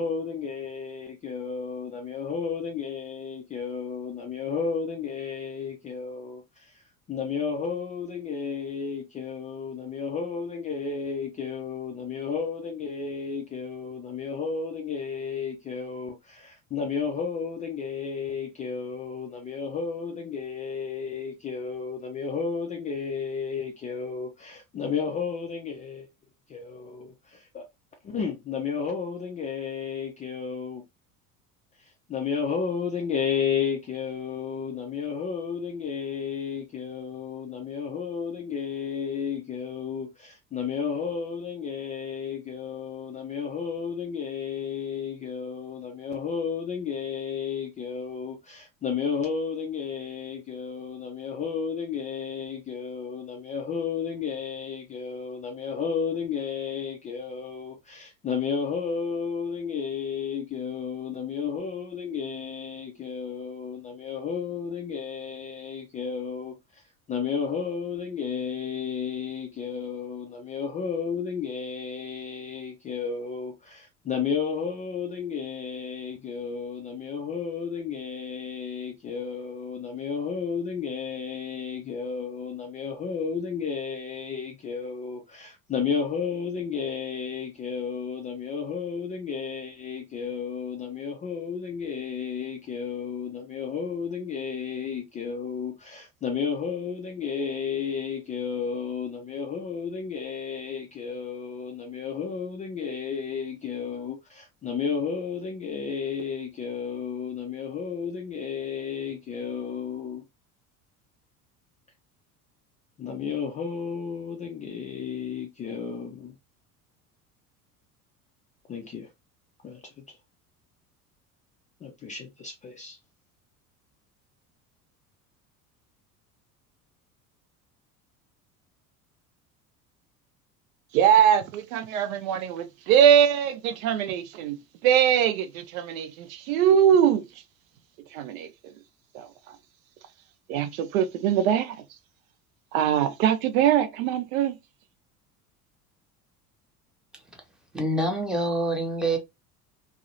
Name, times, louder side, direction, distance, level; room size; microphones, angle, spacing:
voice 1, 0.0-6.8 7.1-26.1 26.5-27.7 28.0-30.8 31.8-66.8 67.1-110.2 113.0-116.3 118.7-119.1 119.6-120.2 121.8-123.0, left 6 dB, 20° left, 0.3 m, -32 dB
voice 2, 130.9-134.6 134.8-137.2 138.1-138.5 139.1-139.6 140.5-141.8 142.7-144.6, right 9 dB, 65° right, 0.5 m, -22 dB
voice 3, 147.7-149.2, right 1 dB, ahead, 0.7 m, -26 dB
2.3 x 2.0 x 2.8 m
hypercardioid pair, 70°, 46 cm